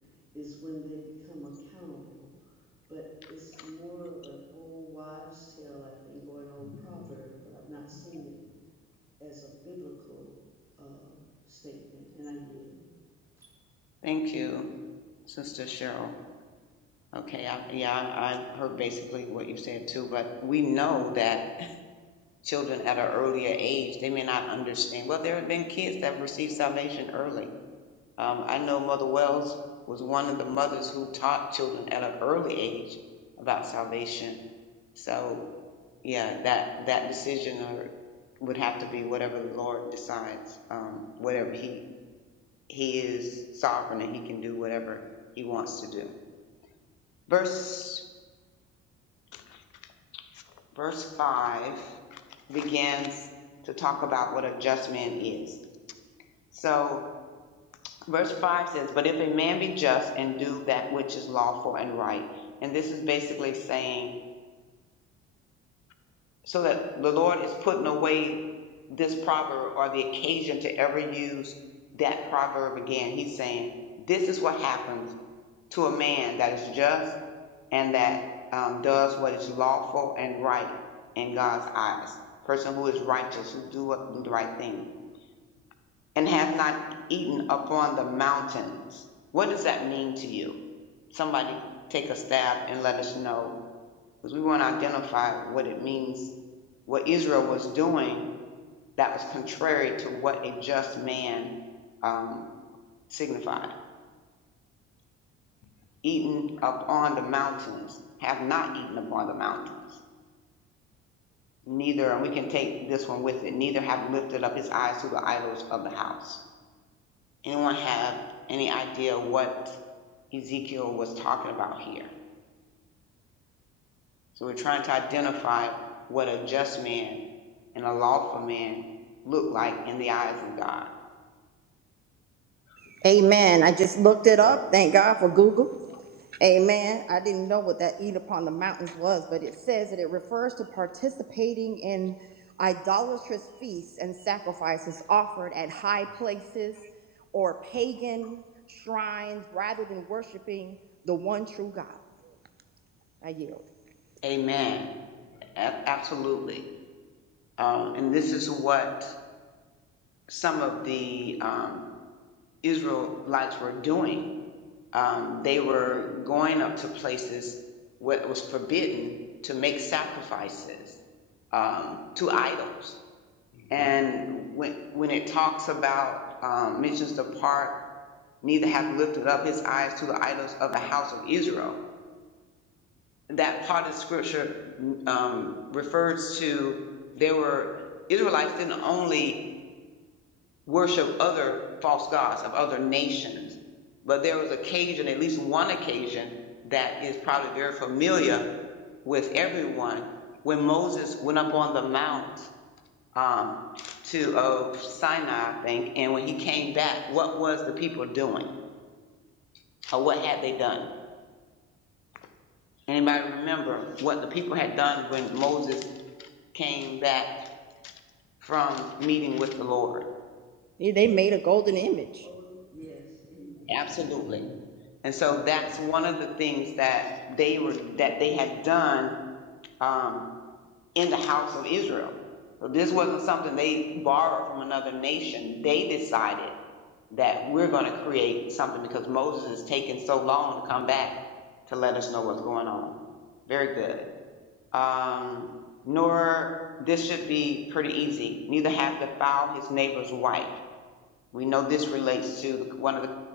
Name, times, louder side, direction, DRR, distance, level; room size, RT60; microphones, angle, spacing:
voice 1, 0.3-2.3 2.5-2.6 2.9-8.4 9.2-10.4 10.8-12.9 220.9-221.2 221.7-221.9 222.2-223.7, equal, 10° right, -6 dB, 3.5 m, -45 dB
voice 2, 14.0-14.7 15.3-16.2 17.1-21.8 22.4-27.5 28.2-29.6 29.9-33.0 33.4-34.4 35.0-35.5 36.0-37.9 38.4-41.8 42.7-45.0 45.4-46.1 47.3-48.1 49.3-49.6 50.1-50.2 50.8-52.2 52.5-53.2 53.6-55.6 56.5-57.1 57.8-62.3 62.6-64.2 66.5-68.4 68.9-71.6 71.9-73.7 74.1-75.1 75.7-77.2 77.7-80.8 81.2-82.1 82.4-84.9 86.1-89.0 89.3-90.6 91.1-93.6 94.2-96.3 96.9-98.3 99.0-101.6 102.0-102.5 103.1-103.7 106.0-109.7 111.7-116.4 117.4-119.8 120.3-122.1 124.4-125.8 126.1-127.2 127.7-128.8 129.2-130.9 134.4-134.6 154.2-154.9 155.4-156.6 157.6-159.1 160.3-161.8 162.6-164.3 164.9-167.6 168.0-170.9 171.5-173.0 173.7-177.9 178.4-181.8 183.3-186.9 187.1-187.8 188.1-189.5 190.7-193.6 194.0-196.3 196.6-198.5 199.1-200.1 200.4-202.5 203.1-208.5 209.8-210.9 212.9-215.9 216.2-216.3 216.5-217.5 217.8-217.9 218.4-219.9 223.7-224.6 225.0-229.2 229.8-230.3 231.0-232.1 232.6-236.6 237.1-241.2 241.7-243.0 243.5-244.1 244.7-245.5 245.8-250.6 251.3-253.1, left 9 dB, 55° left, 9 dB, 1.3 m, -28 dB
voice 3, 132.8-135.7 136.4-142.2 142.6-146.7 147.3-148.4 148.7-150.8 151.1-152.0 153.2-153.6 220.8-222.0, right 10 dB, 30° right, 14 dB, 0.4 m, -24 dB
12.5 x 10.0 x 6.0 m, 1.5 s
figure-of-eight pair, 50°, 36 cm